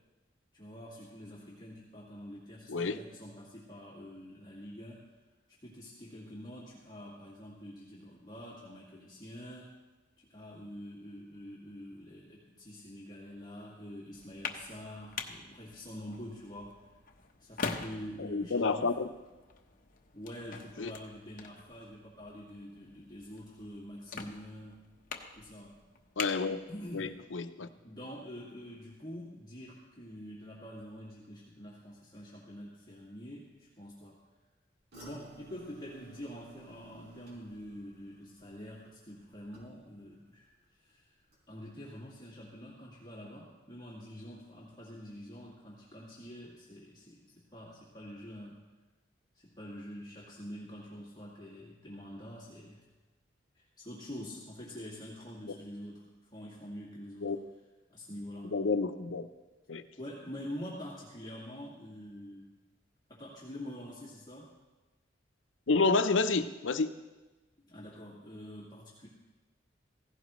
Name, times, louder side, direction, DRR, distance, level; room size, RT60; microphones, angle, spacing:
voice 1, 0.5-5.0 5.5-9.8 10.2-16.8 17.4-18.9 20.1-24.8 25.4-25.8 26.7-27.1 27.6-34.2 35.0-40.5 40.7-41.2 41.5-48.6 49.3-52.8 53.5-57.3 57.9-58.5 60.0-62.5 63.1-64.5 67.7-69.1, equal, 20° left, -6 dB, 2.3 m, -46 dB
sound 1, 14.1-27.2, left 5 dB, 50° left, 1.0 m, -45 dB
voice 2, 18.2-19.1 20.8-20.9 26.2-26.6 26.9-27.7 57.2-57.4 58.5-59.3 59.7-59.8 65.7-66.9, left 4 dB, 85° left, 10 dB, 0.7 m, -29 dB
sound 2, 34.9-40.1 40.4-40.9 41.3-41.4, right 2 dB, 60° right, 4.8 m, -55 dB
16.0 x 16.0 x 3.1 m, 1.2 s
head